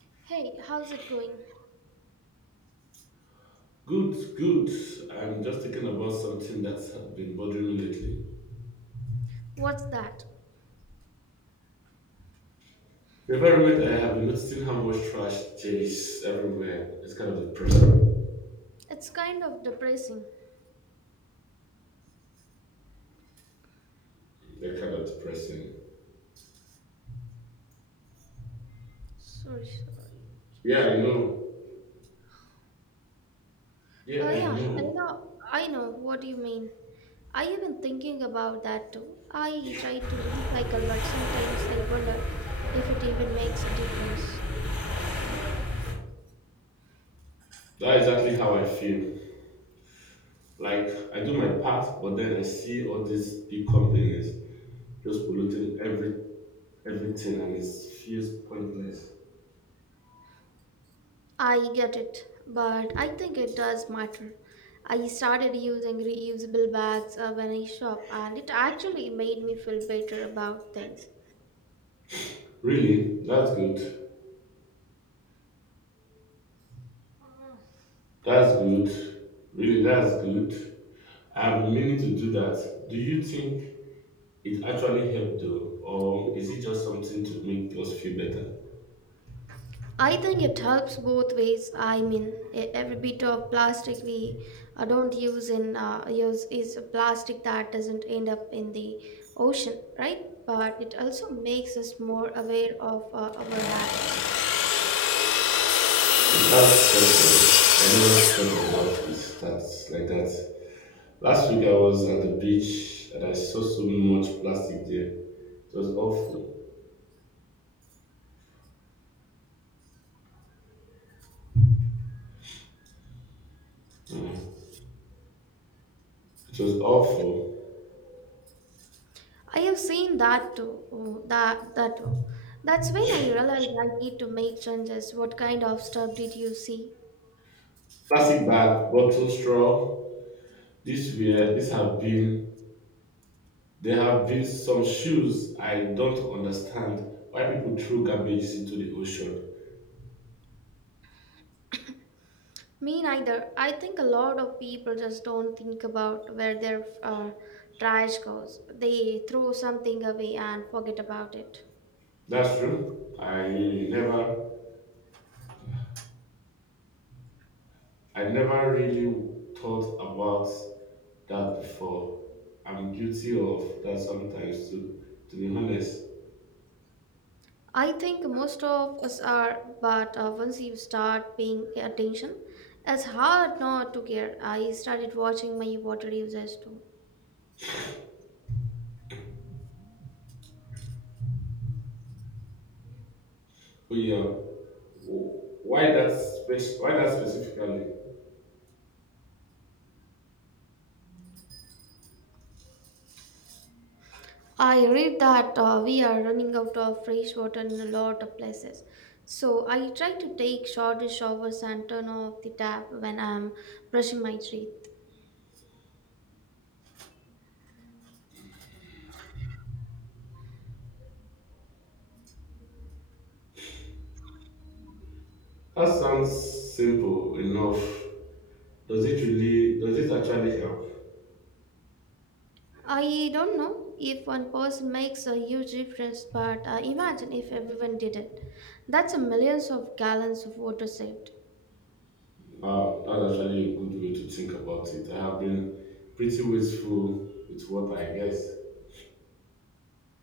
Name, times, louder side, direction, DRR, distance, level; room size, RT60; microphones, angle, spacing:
voice 1, 0.3-1.4 9.6-10.1 18.9-20.2 29.3-29.8 31.0-31.1 34.2-36.7 37.3-42.2 42.7-44.4 47.5-47.6 61.4-64.3 64.6-71.0 77.2-77.6 86.3-86.5 89.5-89.6 90.0-100.2 100.5-104.2 129.5-132.1 132.6-136.9 151.7-151.9 152.8-161.4 165.5-165.6 166.0-166.1 177.7-186.8 189.5-189.6 201.5-201.6 203.2-203.3 204.1-214.7 217.0-217.1 219.1-219.3 232.8-241.2, right 4 dB, 60° right, 12 dB, 0.4 m, -28 dB
voice 2, 3.9-8.2 8.5-8.6 8.9-9.2 9.6-9.9 13.3-18.1 24.6-25.7 27.1-27.2 28.4-28.6 29.3-29.8 30.6-31.4 34.1-34.8 39.6-39.9 47.8-49.2 49.9-50.1 50.6-54.3 54.6-56.2 56.8-59.0 60.1-60.3 68.0-68.2 70.1-70.2 72.1-73.9 76.7-76.8 78.2-79.1 79.5-80.7 81.0-83.7 84.4-88.5 89.3-90.0 90.3-90.4 94.2-94.3 106.0-115.1 115.7-116.4 121.5-121.9 122.4-122.6 123.1-123.2 124.1-124.4 126.5-127.6 128.0-128.1 132.0-132.2 132.8-133.2 138.1-139.9 140.5-142.4 143.8-147.0 147.3-149.3 162.3-164.4 165.4-165.8 168.1-170.6 171.3-172.1 172.6-174.9 175.3-176.0 187.6-187.9 188.5-188.7 189.1-189.4 190.7-190.9 191.2-192.3 192.8-192.9 193.9-194.4 194.9-195.3 195.6-197.9 201.1-201.3 203.7-203.8 217.8-218.0 218.4-219.1 219.3-219.8 220.2-220.5 220.7-220.8 222.6-222.7 223.6-223.9 224.8-224.9 225.8-228.0 228.9-230.8 236.3-236.4 242.4-245.7 246.2-247.2 247.5-248.5 248.9-249.0, equal, 30° right, -5 dB, 1.7 m, -26 dB
sound 1, 40.0-45.9, left 1 dB, 5° right, 2.1 m, -31 dB
sound 2, 103.4-109.3, left 11 dB, 55° left, 0.4 m, -21 dB
6.6 x 6.4 x 2.6 m, 1.0 s
head